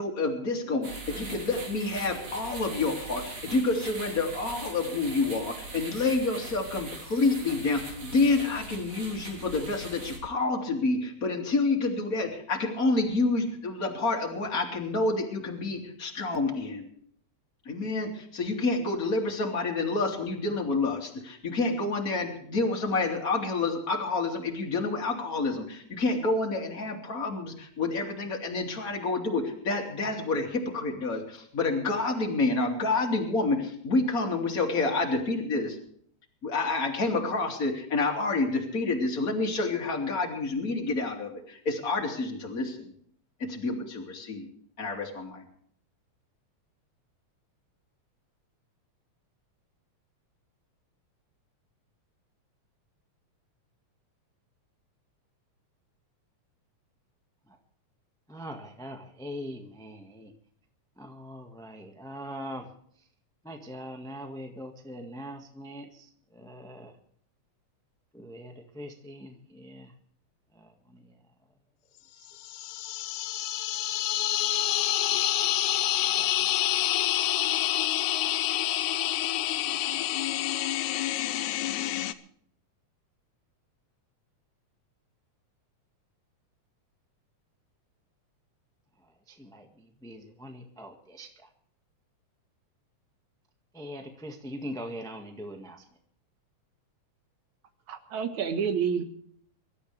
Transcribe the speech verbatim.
of this going, if you could let me have all of your heart, if you could surrender all of who you are and lay yourself completely down, then I can use you for the vessel that you called to be. But until you can do that, I can only use the part of where I can know that you can be strong in. Amen. So you can't go deliver somebody that lust when you're dealing with lust. You can't go in there and deal with somebody that's alcoholism, alcoholism if you're dealing with alcoholism. You can't go in there and have problems with everything and then try to go and do it. That that is what a hypocrite does. But a godly man or a godly woman, we come and we say, okay, I defeated this. I, I came across it and I've already defeated this. So let me show you how God used me to get out of it. It's our decision to listen and to be able to receive. And I rest my mind. All right, all right, amen. All right, um, all right, y'all. Now we'll go to announcements. Uh, we have the Christian here. Uh, one of y'all. She might be busy. One of, oh, there she go. Hey, the Krista, you can go ahead on and do an announcement. Okay, good evening.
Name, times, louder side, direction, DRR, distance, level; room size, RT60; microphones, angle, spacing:
voice 1, 0.0-16.9 17.6-35.8 36.4-42.9 43.4-44.5 44.8-45.4, left 3 dB, 30° left, 1 dB, 2.9 m, -28 dB
sound 1, 0.8-10.2, right 3 dB, 55° right, 4.7 m, -41 dB
voice 2, 58.3-60.3 61.0-62.7 63.4-66.9 68.1-69.9 70.5-71.1 72.2-72.3 74.8-75.1 75.7-76.5 76.8-76.9 89.3-91.5 93.7-95.8, equal, 5° left, 3 dB, 0.7 m, -42 dB
sound 2, 72.4-82.1, left 13 dB, 90° left, 2.2 m, -27 dB
voice 3, 97.9-99.0, right 7 dB, 75° right, 7 dB, 2.7 m, -28 dB
24.5 x 12.5 x 3.4 m, 0.64 s
omnidirectional pair, 3.4 m